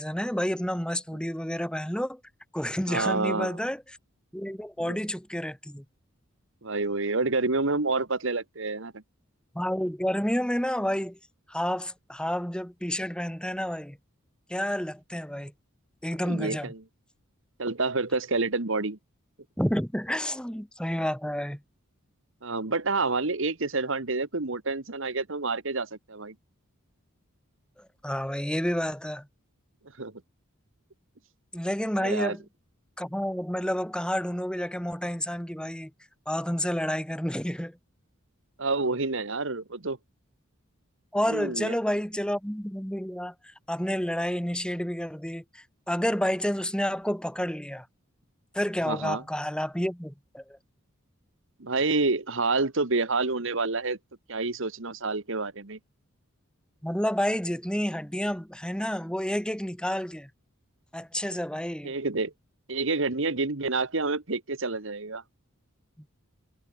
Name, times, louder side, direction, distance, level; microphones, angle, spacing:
voice 1, 0.0-2.2 2.5-4.0 4.3-5.8 9.5-11.2 11.5-14.0 14.5-15.5 16.0-16.7 19.6-21.6 27.8-29.3 31.5-32.4 33.0-35.9 36.3-37.8 41.1-47.9 48.5-50.6 56.8-60.3 60.9-62.0, equal, 5° left, 2.7 m, -30 dB
voice 2, 2.9-3.6 4.9-5.0 6.6-8.9 16.3-16.8 17.6-19.0 22.4-26.3 30.0-30.1 32.0-32.4 38.6-40.0 41.3-41.8 48.9-49.2 51.6-54.0 54.3-55.8 61.8-62.3 62.7-65.2, right 3 dB, 60° right, 1.5 m, -28 dB
head